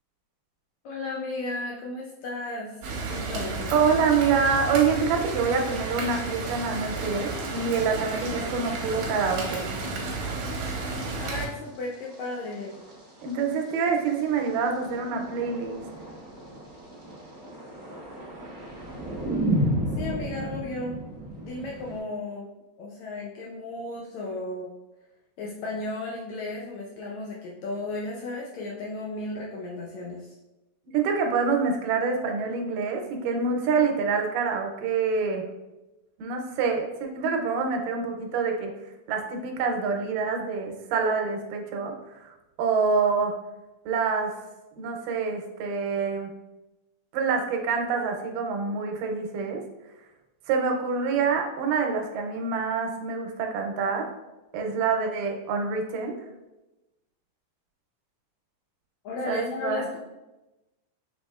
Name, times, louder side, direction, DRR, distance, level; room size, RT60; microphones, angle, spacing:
voice 1, 0.8-2.8 3.1-3.7 11.2-12.8 20.0-21.0 21.4-22.5 22.8-24.7 25.4-30.3 59.0-60.0, left 2 dB, 80° left, -2 dB, 1.6 m, -34 dB
sound 1, 2.8-11.5, right 3 dB, 70° right, 1.7 m, -32 dB
voice 2, 3.7-9.7 13.2-15.8 30.9-35.4 36.2-38.7 39.1-42.3 42.6-43.4 43.9-44.3 44.8-46.3 47.1-49.6 50.5-54.1 54.5-56.2 59.3-59.9, right 5 dB, 85° right, 3 dB, 2.3 m, -26 dB
sound 2, 11.5-22.0, right 1 dB, 40° right, 1.2 m, -33 dB
6.0 x 3.4 x 2.4 m, 1.0 s
omnidirectional pair, 3.7 m